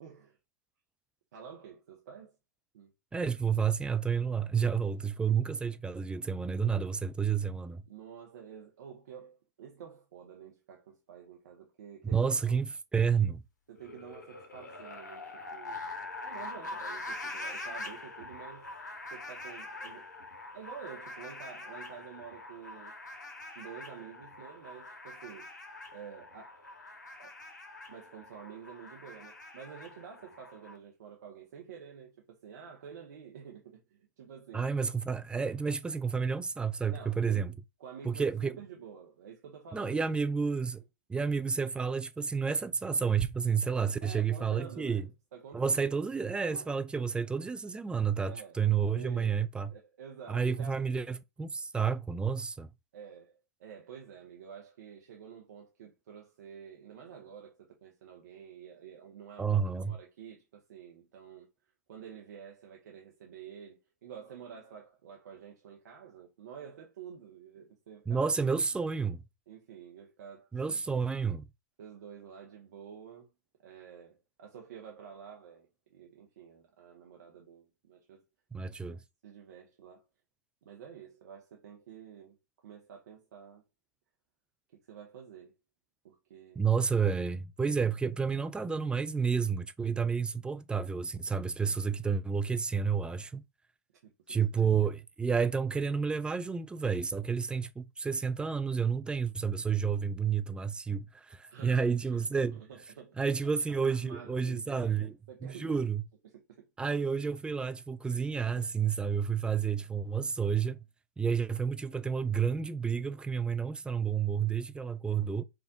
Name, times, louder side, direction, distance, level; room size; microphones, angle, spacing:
voice 1, 0.0-0.4 1.3-2.3 2.7-2.9 7.9-12.6 13.7-15.9 16.2-18.7 19.1-20.1 20.5-22.9 23.5-25.5 25.9-26.7 27.2-27.4 27.9-34.7 35.4-35.5 36.9-37.5 37.8-40.1 44.0-45.9 46.5-46.7 48.2-48.6 48.9-49.4 49.7-50.8 52.9-61.5 61.9-68.6 69.5-71.0 71.8-73.3 73.6-78.2 78.6-80.1 80.6-82.4 82.6-83.6 84.9-85.5 86.0-86.6 94.0-94.7 101.5-101.8 102.1-102.2 102.5-103.2 103.8-105.9 106.3-106.7 108.5-108.7, right 7 dB, 70° right, 0.9 m, -49 dB
voice 2, 3.1-7.8 12.1-13.4 34.5-37.5 38.0-38.6 39.7-40.8 41.1-45.1 45.5-49.7 50.3-52.7 59.4-60.0 68.1-69.2 70.5-71.5 78.5-79.0 86.6-93.4 94.3-102.6 103.2-105.1 105.4-106.0 106.8-110.8 111.2-115.4, right 6 dB, 10° right, 0.4 m, -30 dB
sound 1, 13.7-30.8, left 2 dB, 80° left, 1.8 m, -44 dB
4.9 x 2.5 x 3.6 m
hypercardioid pair, 100°, 9 cm